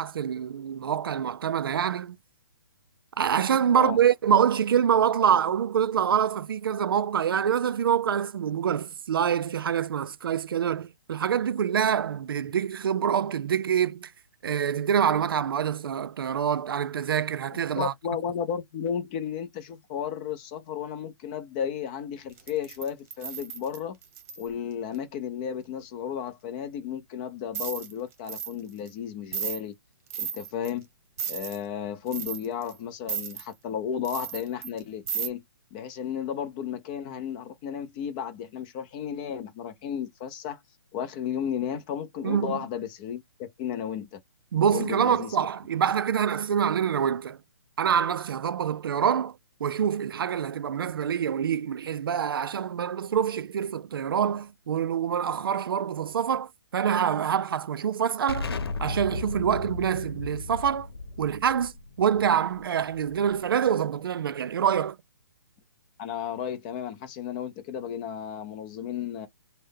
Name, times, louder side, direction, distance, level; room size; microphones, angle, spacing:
voice 1, 0.0-2.2 3.2-14.1 14.4-17.9 42.2-42.6 44.5-47.4 47.8-49.3 49.6-58.5 58.8-60.9 61.2-61.7 62.0-65.0, right 8 dB, 65° right, 0.4 m, -25 dB
voice 2, 17.7-24.0 24.4-29.8 30.2-30.9 31.3-35.4 35.7-40.6 40.9-44.2 44.7-45.4 66.0-69.3, left 8 dB, 20° left, 0.5 m, -33 dB
sound 1, 22.4-24.5 27.5-27.9 28.3-28.5 28.9-29.0 29.3-29.6 30.1-30.7 31.2-31.6 32.1-32.7 33.1-33.4 34.1-34.8 35.1-35.3, right 8 dB, 40° right, 1.1 m, -34 dB
Explosion, 58.3-63.7, left 3 dB, 85° left, 0.8 m, -36 dB
3.2 x 2.1 x 3.6 m
hypercardioid pair, 160°, 13 cm